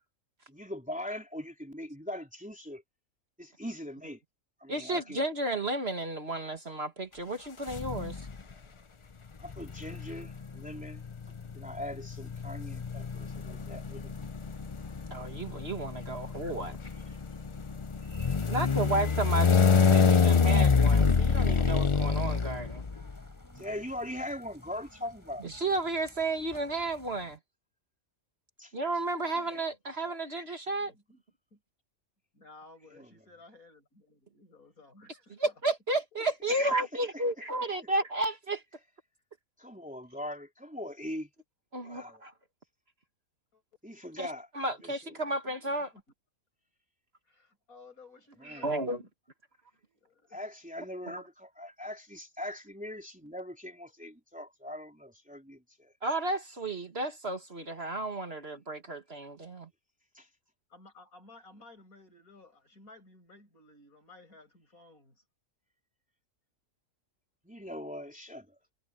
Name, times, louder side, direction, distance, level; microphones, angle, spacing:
voice 1, 0.5-2.8 3.4-4.2 4.6-5.2 9.4-11.0 11.5-14.4 23.6-25.5 28.6-28.7 29.3-29.4 32.9-33.1 36.6-36.7 37.1-37.2 39.6-41.3 41.8-42.3 43.8-44.5 44.8-45.3 48.4-48.7 50.3-55.9 60.1-60.3 67.4-68.6, left 1 dB, 5° right, 3.5 m, -41 dB
voice 2, 4.7-8.3 15.1-17.0 18.1-22.8 25.4-27.4 28.7-30.9 35.4-38.6 41.7-42.3 44.2-44.3 44.5-45.9 48.4-49.0 56.0-59.7, right 2 dB, 45° right, 2.2 m, -33 dB
sound 1, 7.7-8.4 9.4-23.1, left 5 dB, 30° left, 0.5 m, -26 dB
sound 2, 19.9-27.4, left 1 dB, 10° left, 4.8 m, -54 dB
voice 3, 30.7-31.2 31.5-31.6 32.3-35.4 43.5-43.6 45.5-46.0 47.3-49.1 49.8-50.4 60.7-65.2, left 2 dB, 70° left, 8.4 m, -56 dB
omnidirectional pair, 1.6 m